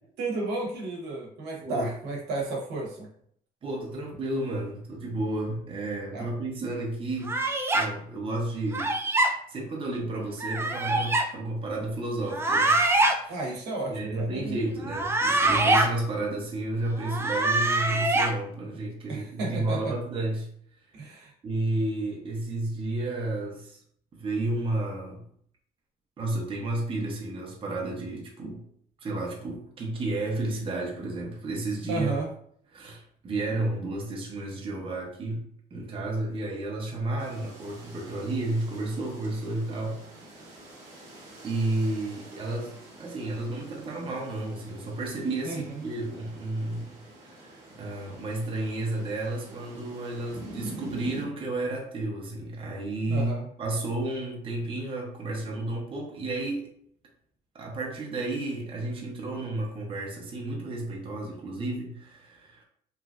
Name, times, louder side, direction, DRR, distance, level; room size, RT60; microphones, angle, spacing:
voice 1, 0.2-3.1 6.1-6.3 13.3-14.6 19.1-19.9 20.9-21.3 31.9-32.3 45.4-45.6 53.1-53.5, right 3 dB, 80° right, -1 dB, 0.9 m, -32 dB
voice 2, 1.6-1.9 3.6-7.4 7.7-8.9 9.5-13.3 13.9-20.5 21.4-23.8 24.1-25.2 26.2-28.6 29.0-32.1 32.7-35.4 35.7-40.0 41.4-47.0 47.2-56.7 57.5-62.6, right 2 dB, 30° right, -1 dB, 0.7 m, -32 dB
sound 1, 7.3-7.9 8.7-9.3 10.4-11.2 12.3-13.1 14.8-15.9 17.0-18.3, right 2 dB, 15° right, 0.3 m, -24 dB
sound 2, 37.2-51.2, right 1 dB, 50° right, 1.1 m, -47 dB
3.1 x 2.4 x 2.4 m, 0.63 s
cardioid pair, 110°, 17 cm